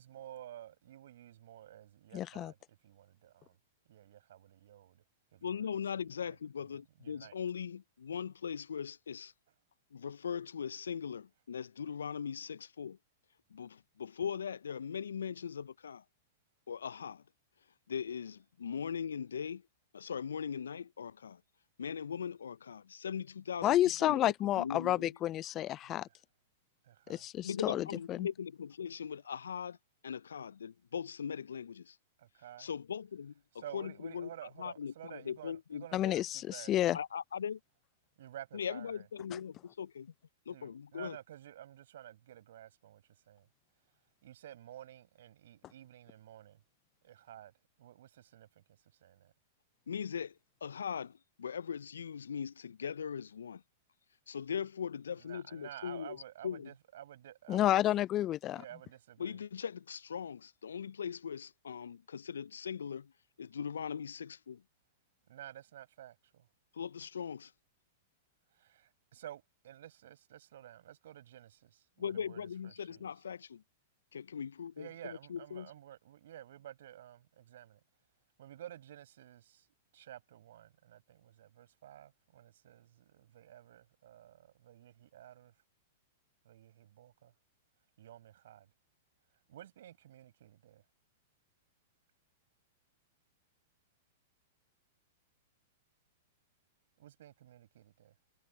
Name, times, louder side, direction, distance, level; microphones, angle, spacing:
voice 1, 0.0-3.6 3.9-5.0 5.3-5.6 5.9-7.4 25.8-26.1 26.8-27.3 32.2-32.7 33.5-37.0 38.2-39.1 40.5-43.5 44.2-46.6 47.0-47.5 47.8-48.6 49.0-49.3 55.2-57.8 58.5-59.4 65.3-66.5 68.6-73.1 74.8-77.8 78.4-79.7 79.9-85.5 86.4-87.3 88.0-88.7 89.5-90.8 97.0-98.1, right 12 dB, 65° right, 5.5 m, -52 dB
voice 2, 2.1-2.5 23.6-26.1 27.1-28.3 35.9-37.0 57.5-58.6, left 13 dB, 30° left, 0.3 m, -30 dB
voice 3, 5.4-9.3 9.9-13.0 13.5-16.0 16.7-17.2 17.9-19.6 19.9-21.4 21.8-24.2 24.6-25.2 27.4-29.8 30.0-32.0 32.6-33.3 33.7-34.3 34.6-36.1 36.9-37.6 38.5-40.1 40.5-41.2 49.9-50.3 50.6-53.6 54.3-56.7 59.2-63.1 63.4-64.6 66.7-67.5 72.0-73.6 74.1-75.7, left 7 dB, 75° left, 0.7 m, -40 dB
figure-of-eight pair, 105°, 0 cm